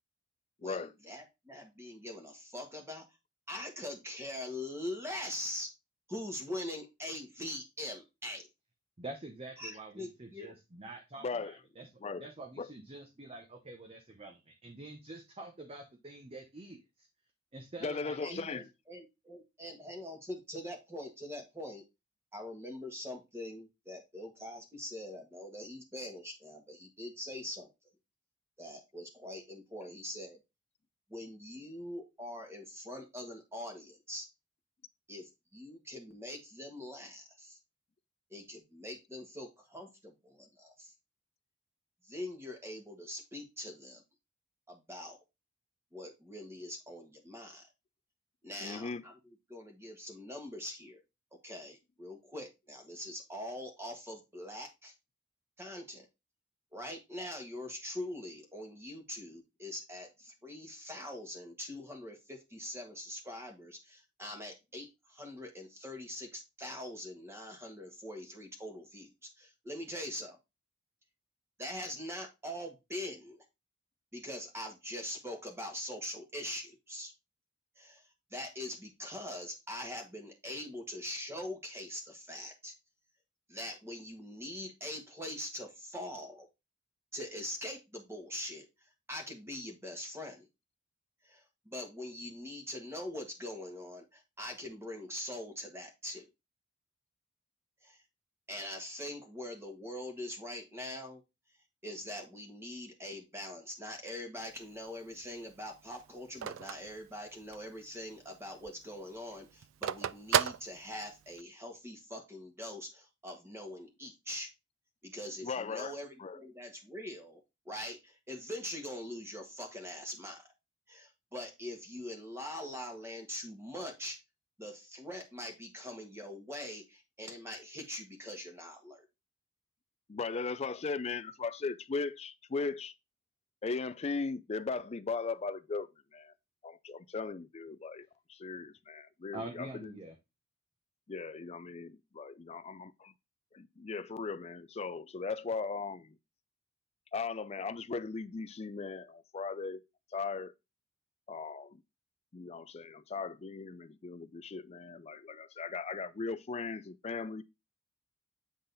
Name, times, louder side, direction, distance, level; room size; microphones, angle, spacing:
voice 1, 0.6-3.0 3.5-5.7 6.1-8.5 9.6-10.5 18.2-21.8 22.3-27.7 28.6-30.4 31.1-34.3 35.1-37.6 38.3-40.9 42.0-44.0 44.7-45.2 45.9-47.7 48.4-51.0 51.4-54.9 55.6-56.0 56.7-70.4 71.6-73.4 74.1-77.1 77.8-82.7 83.5-86.5 87.1-90.5 91.2-96.2 97.8-98.0 98.5-101.2 101.8-114.5 115.0-117.4 117.6-120.5 120.9-124.2 124.6-129.0, left 1 dB, 10° right, 1.5 m, -43 dB
voice 2, 9.0-11.9 12.2-17.1 17.5-18.6 139.3-140.2, right 2 dB, 30° right, 0.8 m, -46 dB
voice 3, 11.2-11.5 12.0-12.3 12.6-12.7 17.8-18.7 48.6-49.0 115.4-115.9 116.2-116.4 130.1-132.9 133.6-136.3 136.6-140.0 141.1-143.1 143.5-146.1 147.1-149.8 150.1-150.5 151.3-151.8 152.3-157.4, left 4 dB, 30° left, 0.4 m, -38 dB
Telephone, 104.4-107.8 108.2-108.3 108.5-111.4, right 8 dB, 75° right, 0.4 m, -34 dB
8.2 x 3.9 x 3.9 m
head